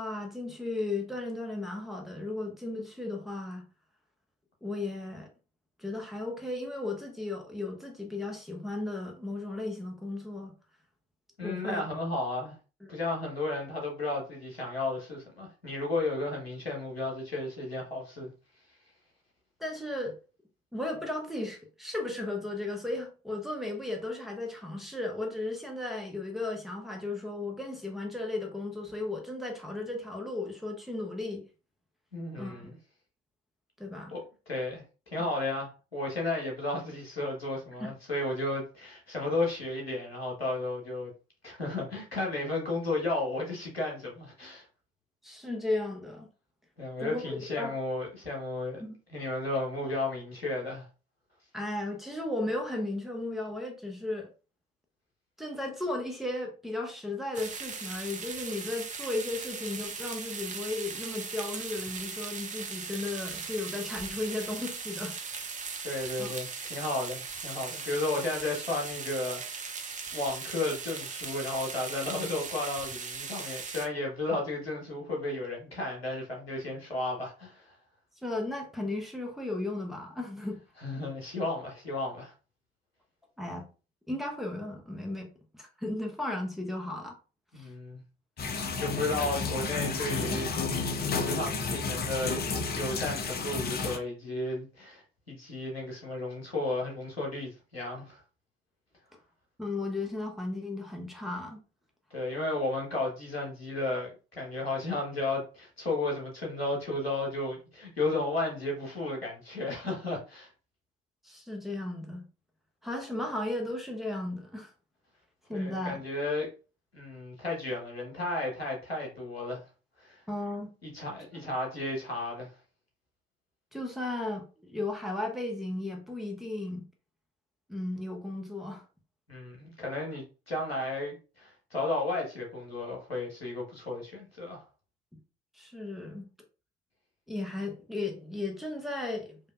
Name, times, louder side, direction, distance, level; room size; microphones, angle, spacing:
voice 1, 0.0-3.6 4.6-5.3 5.8-10.5 11.4-11.8 12.8-13.0 19.6-20.2 20.7-31.4 32.4-32.7 33.8-34.1 37.8-37.9 45.2-46.3 47.0-47.7 48.8-48.9 51.5-54.3 55.4-65.5 66.2-66.3 78.2-80.6 83.4-83.6 84.1-87.1 87.5-87.7 99.6-101.6 111.2-112.2 112.8-114.7 115.5-116.0 120.3-120.7 123.7-126.9 127.7-128.8 135.1-135.2 135.6-136.3 137.3-139.4, left 2 dB, ahead, 1.1 m, -35 dB
voice 2, 11.4-12.6 12.9-18.3 32.1-32.8 34.1-41.1 41.4-44.7 46.8-48.8 49.1-50.8 65.8-69.7 70.1-77.8 80.8-82.3 87.5-88.0 88.4-90.5 90.9-98.2 102.1-110.5 115.5-116.5 116.9-119.6 120.0-120.2 120.8-122.5 129.3-134.6, left 2 dB, 85° left, 1.0 m, -33 dB
sound 1, 57.3-73.9, right 5 dB, 25° right, 0.6 m, -39 dB
water run from tap faucet into large metal sink roomy, 88.4-94.0, left 4 dB, 35° left, 0.6 m, -31 dB
4.6 x 2.5 x 2.3 m
figure-of-eight pair, 55°, 30 cm